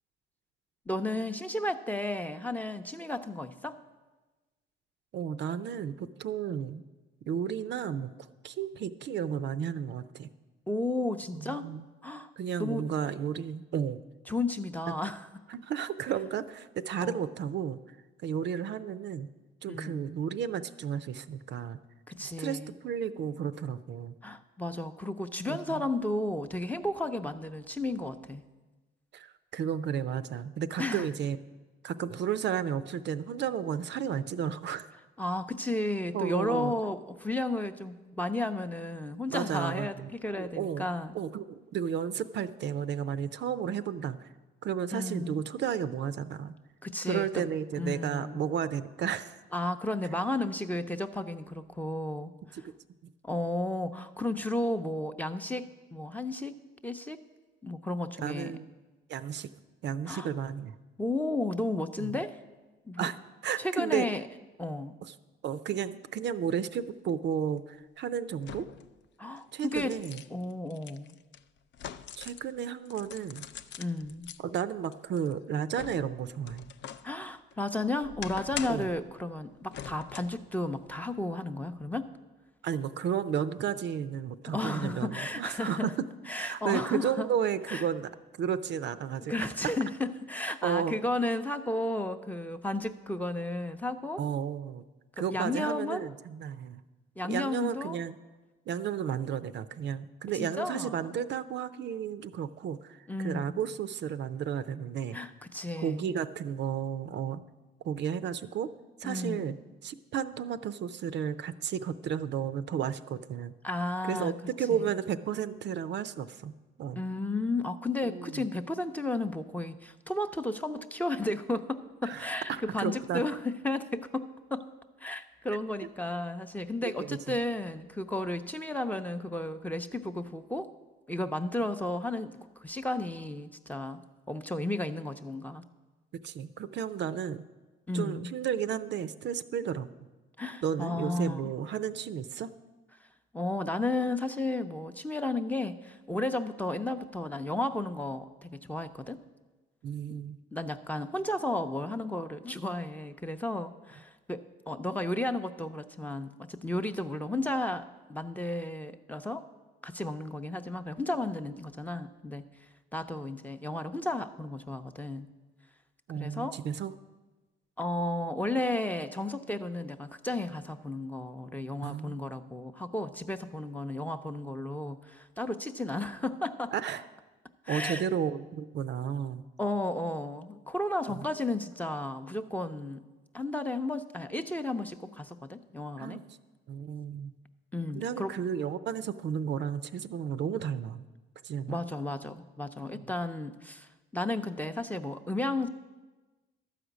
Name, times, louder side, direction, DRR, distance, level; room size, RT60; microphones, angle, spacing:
voice 1, 0.9-3.8 10.7-11.7 12.0-12.3 12.6-12.8 14.3-15.3 17.0-17.2 19.7-20.1 22.1-22.7 24.2-28.4 30.8-31.1 35.2-41.2 44.9-45.4 46.8-47.5 47.8-48.4 49.5-52.6 53.2-55.6 55.9-56.6 56.8-57.2 57.6-58.6 60.1-60.3 61.0-62.4 62.9-63.1 63.6-64.3 64.6-64.9 69.2-70.0 70.3-71.1 73.8-74.3 77.0-82.1 84.5-85.9 86.3-87.3 87.7-87.8 89.3-94.2 95.3-96.1 97.2-98.0 100.3-101.1 103.1-103.6 105.1-106.1 109.0-109.6 113.6-114.3 114.7-114.9 117.0-124.6 125.0-130.7 131.1-134.0 134.3-135.6 137.9-138.3 140.4-141.5 143.3-149.2 150.5-159.4 159.8-162.5 162.9-165.3 166.1-166.6 167.8-176.7 177.6-178.0 179.6-183.0 183.3-186.2 187.7-188.3 191.7-195.7, left 2 dB, 10° left, 8 dB, 0.6 m, -33 dB
voice 2, 5.1-6.8 7.3-8.1 8.4-10.3 11.3-11.8 12.4-14.0 15.5-17.8 18.2-19.3 19.6-21.8 22.2-24.1 25.4-25.9 29.1-31.4 31.8-34.9 36.1-36.7 39.3-40.1 40.4-44.3 44.6-46.6 47.1-49.4 52.5-52.6 58.2-58.7 59.1-59.5 59.8-60.8 62.0-62.2 63.0-63.2 63.4-64.1 65.0-65.1 65.4-68.7 69.5-70.2 72.2-73.5 74.4-76.7 78.7-78.9 82.6-85.9 86.3-88.1 88.4-89.5 90.6-90.9 94.2-94.8 95.2-96.8 97.3-98.2 98.7-105.2 105.8-107.4 107.8-108.7 109.0-109.6 109.8-113.5 114.0-116.5 116.8-117.0 118.0-118.4 122.0-123.2 126.8-127.4 136.2-137.4 137.9-139.9 140.6-142.5 149.8-150.4 166.1-166.9 171.8-172.2 176.7-177.1 177.7-179.4 181.1-181.2 186.0-186.2 186.7-187.3 187.9-191.0 191.4-191.8 192.9-193.0, right 8 dB, 60° right, 13 dB, 0.5 m, -33 dB
sound 1, 67.1-67.2 68.4-68.9 69.4-72.5 72.8-74.4 74.9-77.1 77.5-79.0 79.7-80.4 80.8-80.9, left 9 dB, 65° left, 0.4 m, -43 dB
12.0 x 5.0 x 8.0 m, 1.2 s
cardioid pair, 90°, 20 cm